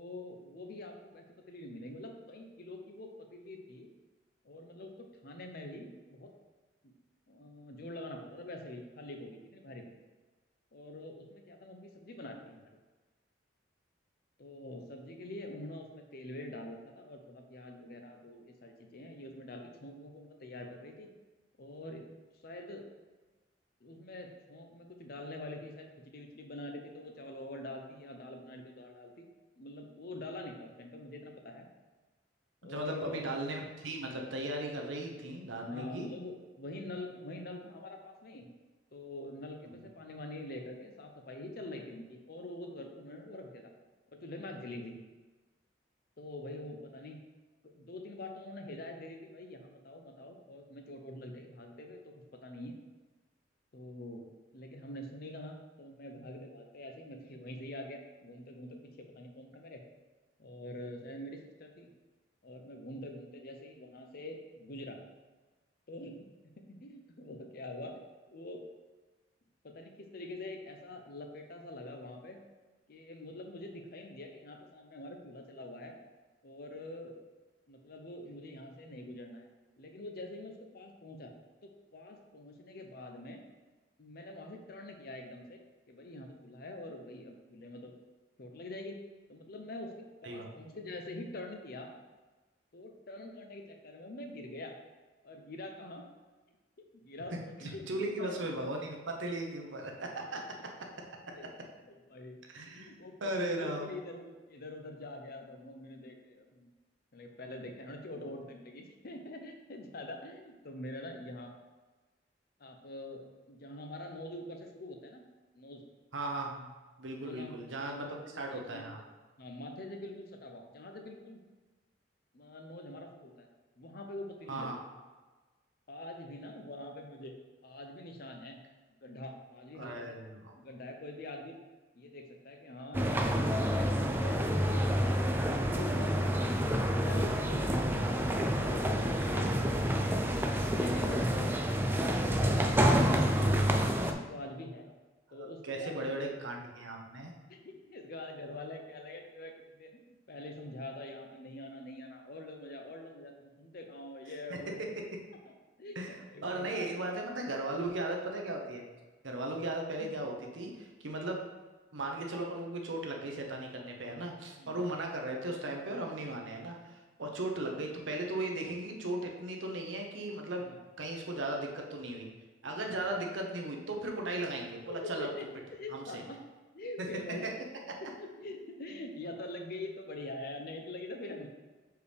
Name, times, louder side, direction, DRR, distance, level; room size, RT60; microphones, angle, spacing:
voice 1, 0.0-3.9 4.4-6.3 7.3-10.0 10.7-12.6 14.4-21.1 21.6-22.0 22.4-22.9 23.8-29.3 29.6-31.7 32.6-33.3 35.7-38.5 38.9-43.7 44.1-44.9 46.2-47.2 47.7-52.1 52.4-52.8 53.7-54.3 54.5-59.8 60.4-61.9 62.4-65.0 65.9-66.3 66.6-68.0 68.3-68.6 69.6-72.4 72.9-75.9 76.4-77.2 77.7-79.5 79.8-81.3 81.6-83.4 84.0-85.6 85.9-87.9 88.4-89.0 89.3-89.9 90.2-91.9 92.7-94.8 95.2-96.1 96.9-98.3 100.3-100.4 101.3-101.4 101.9-102.4 102.7-106.7 107.1-111.5 112.6-115.2 115.5-115.8 117.2-118.9 119.4-121.4 122.3-123.5 123.8-124.8 125.9-127.3 127.6-128.6 129.0-130.2 130.6-131.5 131.9-133.3 133.7-136.3 136.6-140.1 140.4-141.5 142.0-143.7 144.0-144.8 145.3-146.4 147.5-150.0 150.3-154.8 155.4-157.1 160.0-160.1 164.6-164.8 170.6-170.8 172.9-173.1 174.9-176.4 176.7-177.5 178.0-181.5, left 1 dB, 55° left, 4 dB, 0.7 m, -45 dB
voice 2, 32.6-36.1 39.7-39.8 90.2-90.5 97.9-100.4 102.5-102.9 103.2-103.9 116.1-116.7 117.0-118.1 118.3-119.0 124.5-124.8 129.8-130.5 142.9-143.1 145.3-147.3 156.0-158.8 159.2-161.4 161.9-170.7 171.0-172.3 172.6-175.3 175.9-176.2 177.4-177.5, right 1 dB, 85° right, 2 dB, 1.0 m, -37 dB
sound 1, 132.9-144.1, equal, 10° right, 0.4 m, -28 dB
6.5 x 4.6 x 3.5 m, 1.3 s
head